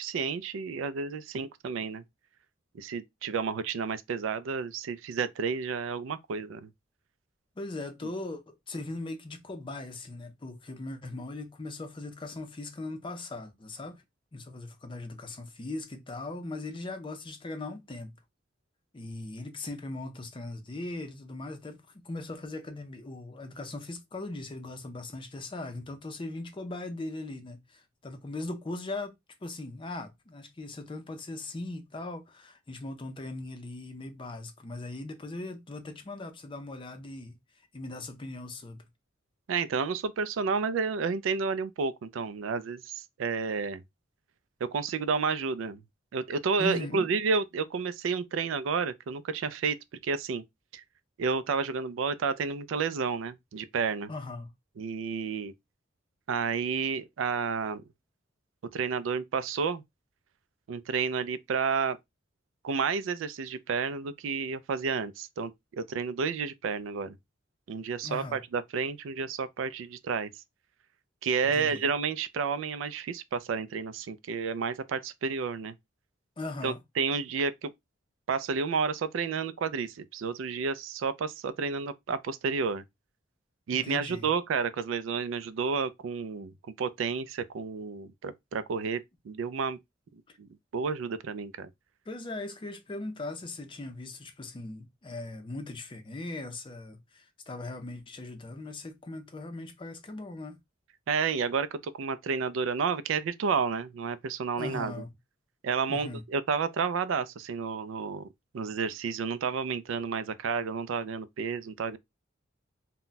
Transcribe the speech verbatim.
suficiente e às vezes é cinco também, né? E se tiver uma rotina mais pesada, se fizer três já é alguma coisa, né? Pois é, eu tô servindo meio que de cobaia, assim, né? Porque meu irmão, ele começou a fazer educação física no ano passado, sabe? Começou a fazer faculdade de educação física e tal, mas ele já gosta de treinar há um tempo. E ele que sempre monta os treinos dele e tudo mais, até porque começou a fazer academia, o- a educação física por causa disso, ele gosta bastante dessa área. Então eu tô servindo de cobaia dele ali, né? Tá no começo do curso já, tipo assim, ah, acho que seu treino pode ser assim e tal. A gente montou um treininho ali meio básico. Mas aí depois eu vou até te mandar pra você dar uma olhada e, e me dar sua opinião sobre. É, então eu não sou personal, mas eu, eu entendo ali um pouco. Então, às vezes é, eu consigo dar uma ajuda. Eu, eu tô, eu- Uhum, inclusive, eu, eu comecei um treino agora que eu nunca tinha feito, porque assim, eu tava jogando bola e tava tendo muita lesão, né, de perna. aham, E aí a, o treinador me passou um treino ali pra, com mais exercício de perna do que eu fazia antes. Então, eu treino dois dias de perna agora. Um dia só a aham, parte da frente, um dia só a parte de trás. Que é, entendi. geralmente, para homem é mais difícil passar em treino assim, porque é mais a parte superior, né? Então, Aham, tem um dia que eu passo ali uma hora só treinando quadríceps, outro dia só, passo- só treinando a a posterior. E me entendi. ajudou, cara, com as lesões, me ajudou com, com potência, com pra, pra correr, deu uma boa ajuda pra mim, cara. Pois é, é isso que eu ia te perguntar, se você tinha visto, tipo assim, é, muita diferença, estava realmente te ajudando, mas você comentou realmente parece que é bom, né? É, e agora que eu tô com uma treinadora nova, que é virtual, né? Não é personal nem nada. Aham, Ela monta. uhum, Eu tava travadaço, assim, no, no- nos exercícios. Eu não tava aumentando mais a carga, eu não tava ganhando peso, não tava.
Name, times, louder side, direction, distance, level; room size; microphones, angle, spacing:
voice 1, 0.0-2.0 2.7-6.7 39.5-43.8 44.6-45.8 46.1-49.8 50.0-50.4 50.7-50.8 51.2-54.1 54.8-55.5 56.3-57.8 58.7-59.8 60.7-62.0 62.6-67.2 67.7-70.3 71.2-75.7 76.6-77.7 78.3-82.8 83.7-89.8 90.4-90.5 90.7-91.7 101.1-105.0 105.6-108.3 108.5-112.0, right 5 dB, 80° right, 0.3 m, -31 dB
voice 2, 7.6-14.0 14.3-18.2 18.9-29.1 29.4-37.4 37.7-38.8 46.6-47.1 54.1-54.5 68.0-68.4 71.4-71.8 76.4-76.8 83.7-84.3 92.1-100.6 104.6-105.1 105.9-106.2, left 2 dB, 25° left, 0.5 m, -39 dB
2.2 x 2.1 x 3.8 m
head